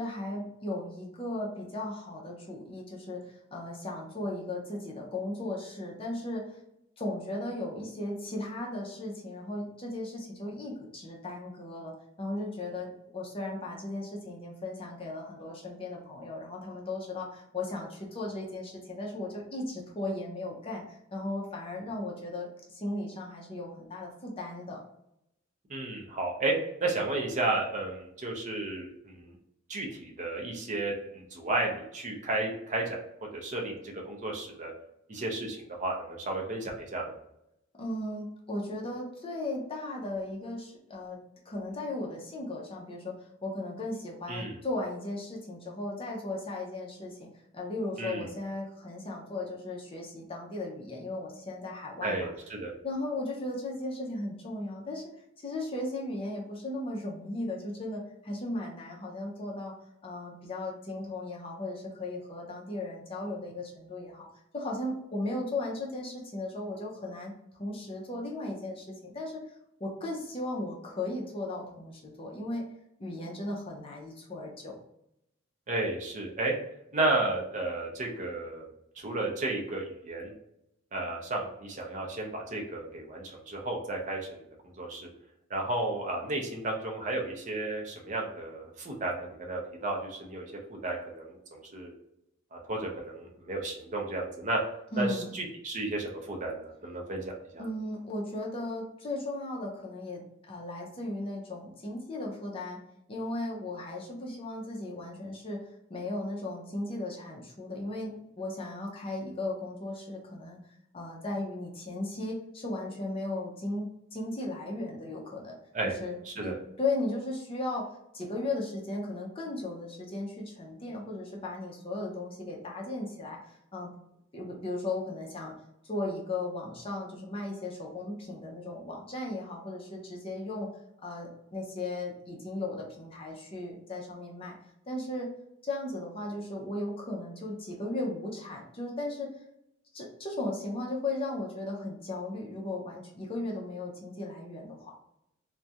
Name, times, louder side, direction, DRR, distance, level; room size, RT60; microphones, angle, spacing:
voice 1, 0.0-6.5 7.0-11.9 12.2-24.8 37.8-41.2 41.5-43.1 43.4-47.3 47.5-52.3 52.8-55.1 55.4-59.7 60.0-64.3 64.5-67.3 67.6-69.4 69.8-72.6 73.0-74.8 94.9-95.3 97.6-102.8 103.1-105.6 105.9-110.6 110.9-115.6 116.0-117.9 118.1-123.9 124.3-125.5 125.8-130.7 131.0-134.6 134.9-135.3 135.6-139.3 139.9-144.9, left 2 dB, 25° left, -1 dB, 0.5 m, -36 dB
voice 2, 25.7-26.5 26.8-29.3 29.7-33.0 33.3-34.7 35.1-37.1 44.3-44.6 48.0-48.3 52.0-52.7 75.7-76.5 76.9-78.7 79.0-80.3 80.9-84.4 84.8-85.1 85.5-91.9 92.5-94.6 95.0-97.6 115.7-116.0 116.3-116.6, right 2 dB, 40° right, 0 dB, 0.5 m, -33 dB
2.4 x 2.1 x 2.7 m, 0.79 s
head